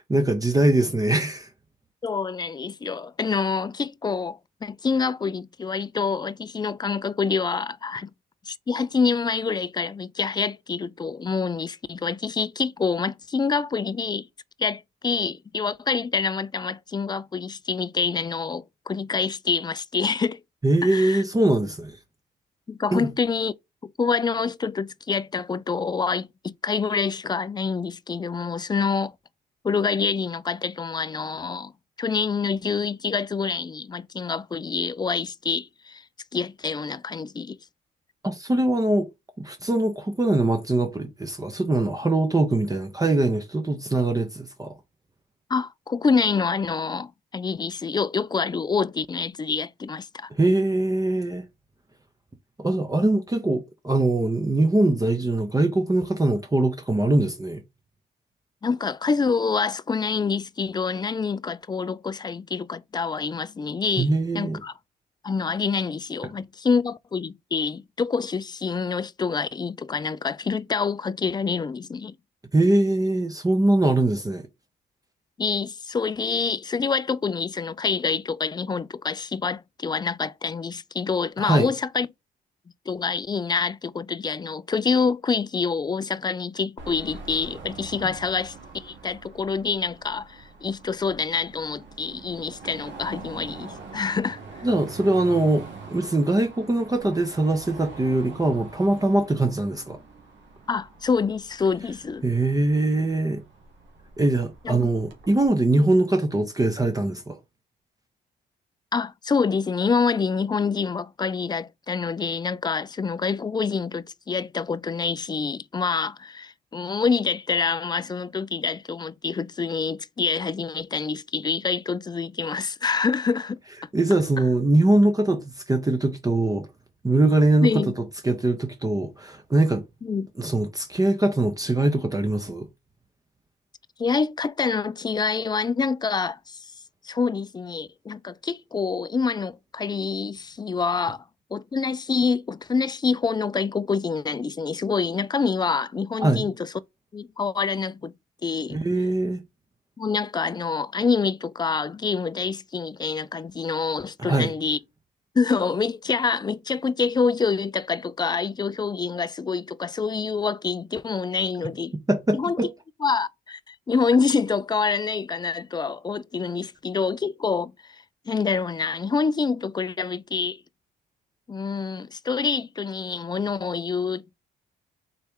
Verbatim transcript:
なんか時代ですね。そうなんですよ。あの、結構、マッチングアプリって割と私の感覚では、はなな、はちねんまえぐらいからめっちゃ流行っていると思うんですけど、私結構マッチングアプリで付き合って、で、別れたらまたマッチングアプリしてみたいなのを繰り返していまして、ええ、そうなんですね。なんか本当に、職場の人と付き合ったことはい一回ぐらいしかないんですけども、その、ブルガリア人の方ともあの、去年のじゅういちがつぐらいにマッチングアプリでお会いして付き合ったような感じです。あ、それはあの、普通の国内のマッチングアプリですか？それともあの、ハロートークみたいな海外の人とつながるやつですか？あ、国内のあの、あれです。よ、よくある大手のやつでやってました。へえ。あ、じゃあ、あれも結構、あの、日本在住の外国の方の登録とかもあるんですね。なんか数は少ないんですけど、何人か登録されてる方はいますね。へで、なんえ。か、あの、あれなんですよ。マッチングアプリって、どこ出身の人がいいとか、なんかフィルターをかけられるんですね。へえ、そんなのあるんですね。で、それ、それは特にその海外とか日本とか縛ってはなかったんですけど、まあ大はい。阪の人がいいなっていうことで、あの、居住区域を大阪にチェック入れて、私が探していたところで、なんか、いい人そうだなと思っていいにしたのが始まりです。じゃあ、それはあの、別に外国の方で探してたっていうよりかは、もうたまたまって感じなんですか？あ、そうです、そうでへす。え。え、じゃあ、あの、今まで日本の方とお付き合いされたんですか？あ、そうですね。今まで日本人ばっかりだったので、なんか、その外国人と付き合ったことないし、まあ、無理だったら、まあ、その時だと思って普通に付き合い始めたんですけど、意外と続いてます。え、じゃあ、その、日本の方と付き合ってる時と、ブルガリアの方はい。と付き合ってる時と、何か、うん。その、付き合い方の違いとかってあります？付き合い方の違いは、なんか、そうですね。なんか結構、今の彼氏は、おとなしい、おとなしい方の外国人なんですね。すごい、中身は日本はい。人とそんなに変わらなくっへて、え。もうなんかあの、アニメとかゲーム大好きみたいな感じの人はい。なんで、そうめっちゃ、めちゃくちゃ表情豊かとか、愛情表現がすごいとか、そういうわけでもないので、基本的には日本人と変わらないかなとは思ってるんですけど、結構、なんだろうな、日本人と比べて、うん、ストレートにものを言う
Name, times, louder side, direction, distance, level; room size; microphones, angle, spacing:
voice 1, 0.0-1.5 20.6-22.0 22.9-23.1 38.2-39.1 39.4-44.8 50.3-51.4 52.6-57.6 64.0-64.6 72.5-74.4 81.4-81.7 94.6-100.0 102.2-103.4 104.2-107.4 123.9-126.7 127.0-127.8 128.2-129.8 130.4-132.7 146.2-146.5 148.7-149.4 154.2-154.5 162.1-162.7, right 2 dB, 20° right, 0.8 m, -22 dB
voice 2, 2.0-8.1 8.5-14.3 14.6-20.4 20.8-21.2 22.7-23.5 23.8-29.1 29.6-31.7 32.0-36.0 36.3-37.6 45.5-50.3 58.6-64.1 64.3-64.7 65.2-72.2 75.4-82.1 82.9-94.4 100.7-102.2 104.6-104.8 105.8-105.9 108.9-123.6 127.6-127.9 130.0-130.3 134.0-136.6 137.0-141.2 141.5-146.7 147.1-148.1 148.4-148.8 150.0-154.8 155.4-161.9 162.3-162.6 163.0-170.6 171.5-174.4, left 5 dB, 20° left, 0.4 m, -26 dB
Car passing by / Traffic noise roadway noise / Engine, 86.8-105.5, right 4 dB, 70° right, 1.4 m, -44 dB
4.1 x 3.3 x 3.6 m
supercardioid pair, 60°, 20 cm